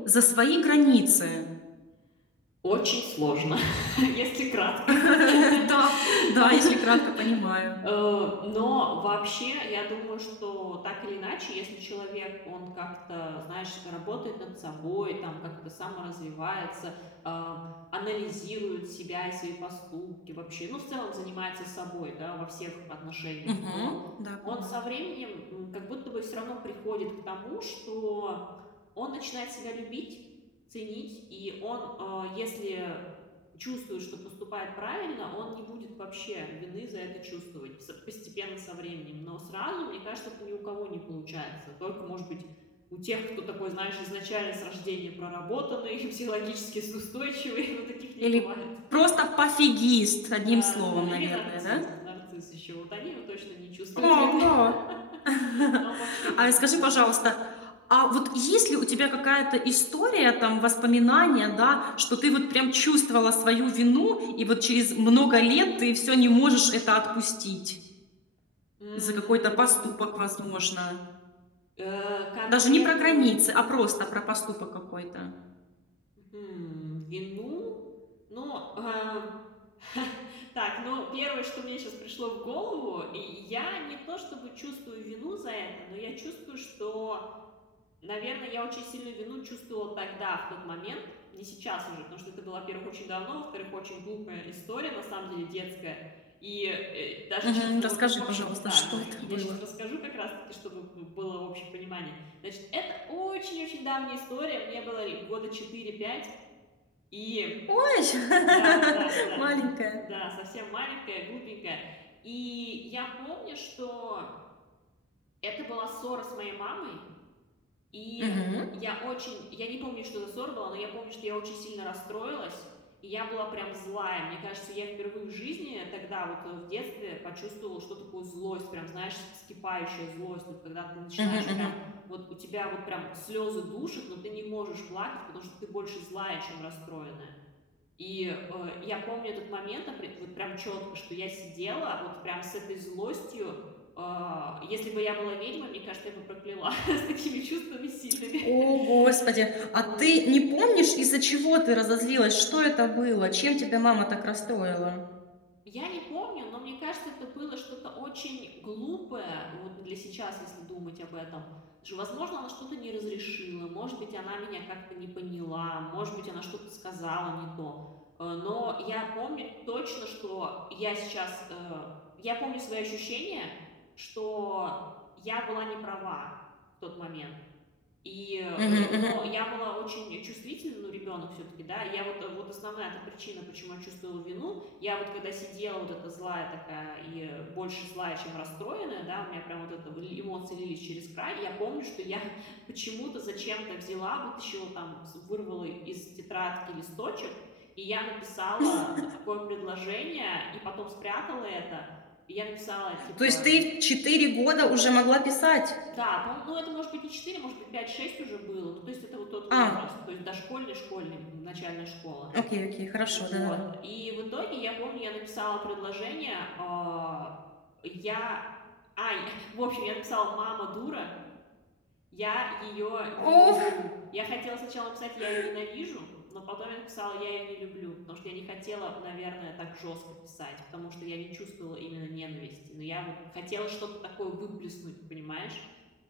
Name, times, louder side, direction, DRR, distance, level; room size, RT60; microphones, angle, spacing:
voice 1, 0.1-1.5 4.9-7.8 23.5-23.9 24.2-24.7 48.2-48.4 48.9-51.8 54.0-54.7 55.3-57.3 57.6-67.8 69.0-71.0 72.5-75.3 97.4-99.6 107.7-110.0 118.2-118.6 131.2-131.7 148.4-155.0 178.6-179.1 198.6-198.8 203.2-205.7 209.5-209.8 212.3-213.6 223.2-223.7 225.2-225.5, left 3 dB, 65° left, 4 dB, 2.4 m, -24 dB
voice 2, 2.6-7.4 7.8-17.6 17.9-23.9 24.4-28.4 29.0-30.2 30.7-33.0 33.6-42.4 42.9-49.1 50.3-55.0 55.2-56.9 68.8-69.7 71.8-73.3 76.3-77.8 78.3-79.3 79.8-87.2 88.0-91.0 91.3-96.0 96.4-106.2 107.1-107.6 108.5-109.7 110.0-114.3 115.4-117.0 117.9-118.4 118.7-122.6 123.0-127.9 128.1-131.7 132.1-137.3 138.0-143.5 144.0-149.4 149.7-150.1 155.7-161.4 161.8-167.7 168.2-171.9 172.2-173.5 174.0-174.7 175.2-176.3 176.8-177.3 178.0-197.3 197.5-198.9 199.3-201.8 202.3-203.5 206.0-212.3 213.1-217.3 217.8-218.4 219.0-221.1 222.1-230.0 230.4-233.9 234.2-235.6, left 1 dB, 30° left, -1 dB, 3.0 m, -36 dB
30.0 x 23.0 x 4.6 m, 1.2 s
head